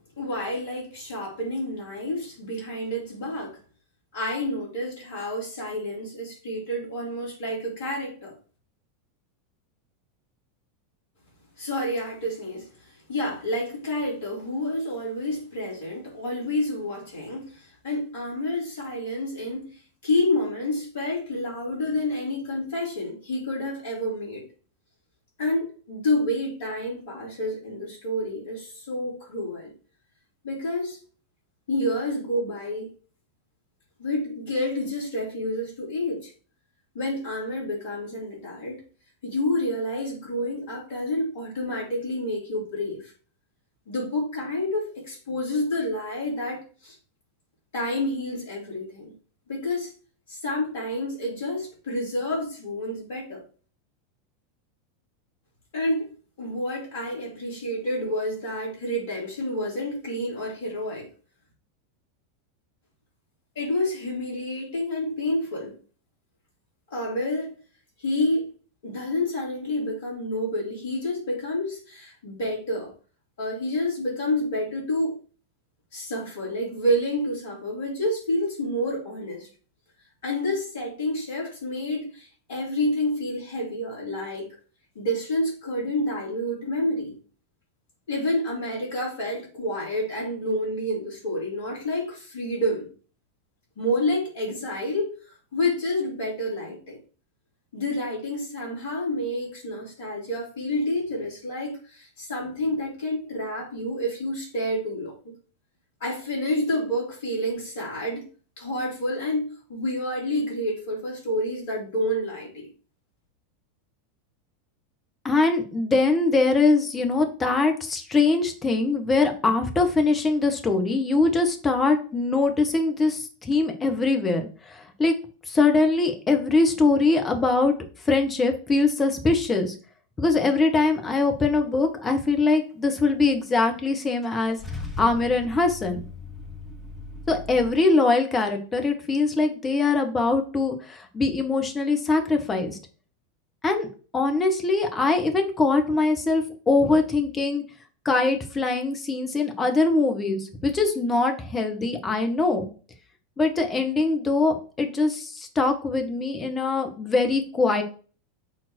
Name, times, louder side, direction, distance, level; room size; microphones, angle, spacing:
voice 1, 0.2-3.6 4.1-8.3 11.6-24.5 25.4-29.7 30.4-31.0 31.7-32.9 34.0-36.3 36.9-38.8 39.2-43.1 43.9-47.0 47.7-49.1 49.5-49.9 50.3-53.4 55.7-56.1 56.4-61.1 63.6-65.7 66.9-67.5 68.0-68.5 68.8-72.9 73.4-75.2 75.9-79.5 80.2-84.6 84.9-87.2 88.1-92.9 93.8-97.0 97.7-105.3 106.0-108.2 108.6-112.7, left 1 dB, 60° left, 4.0 m, -29 dB
voice 2, 115.2-125.1 125.5-127.7 128.0-129.7 130.2-134.6 135.0-136.0 137.3-142.8 143.6-143.9 144.1-147.6 148.0-152.7 153.4-157.8, left 3 dB, 20° left, 1.6 m, -22 dB
Car / Engine starting / Idling, 134.2-137.7, left 3 dB, ahead, 1.9 m, -38 dB
6.8 x 4.1 x 4.6 m
figure-of-eight pair, 85°, 0 cm